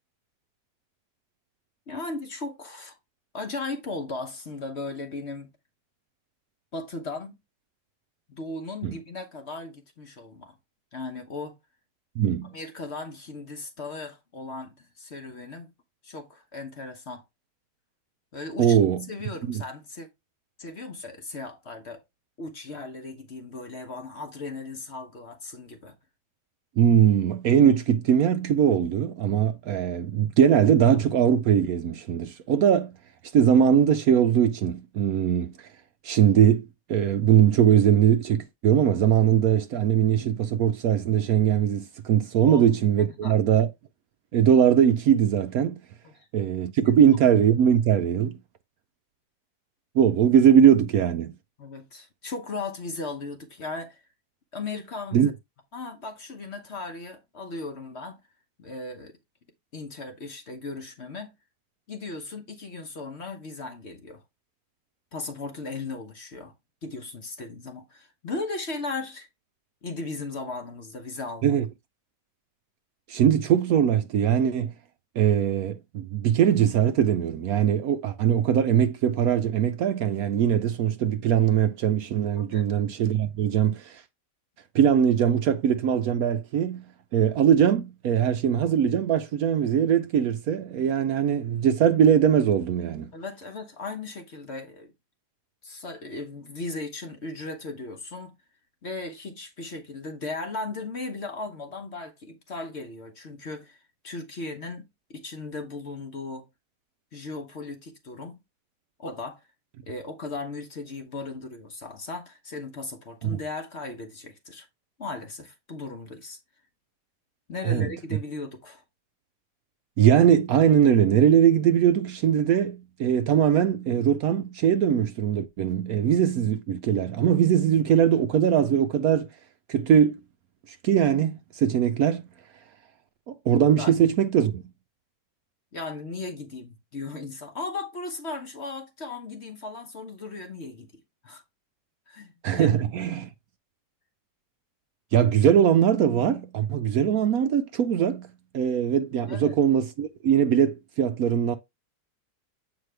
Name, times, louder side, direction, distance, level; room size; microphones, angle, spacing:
voice 1, 1.9-3.0 3.3-5.5 6.7-7.4 8.3-10.5 10.9-11.6 12.5-15.7 16.0-17.2 18.3-18.8 19.1-20.1 20.6-22.0 22.4-26.0 42.4-42.6 43.0-43.4 46.0-46.3 46.8-46.9 51.6-54.0 54.5-55.3 55.7-58.2 58.6-59.1 59.7-61.3 61.9-64.2 65.1-66.5 66.8-69.3 69.8-71.6 82.4-82.7 93.1-94.9 95.6-98.3 98.8-103.8 104.0-104.8 105.1-106.4 107.1-108.4 109.0-109.4 109.9-114.7 115.0-116.4 117.5-118.8 133.7-133.9 135.7-140.9 141.2-141.4 142.1-142.7 149.3-149.5, left 3 dB, 45° left, 1.1 m, -37 dB
voice 2, 12.2-12.6 18.6-19.1 19.5-19.6 26.8-33.0 33.3-35.5 36.0-43.7 44.3-45.8 46.3-48.4 49.9-51.4 55.1-55.3 71.4-71.7 73.1-74.7 75.2-84.0 84.7-93.1 113.2-113.4 117.6-117.9 120.0-129.3 129.7-130.2 130.7-132.3 133.3-134.6 142.4-143.3 145.1-151.6, right 9 dB, 70° right, 0.9 m, -21 dB
8.0 x 5.1 x 3.3 m
omnidirectional pair, 1.8 m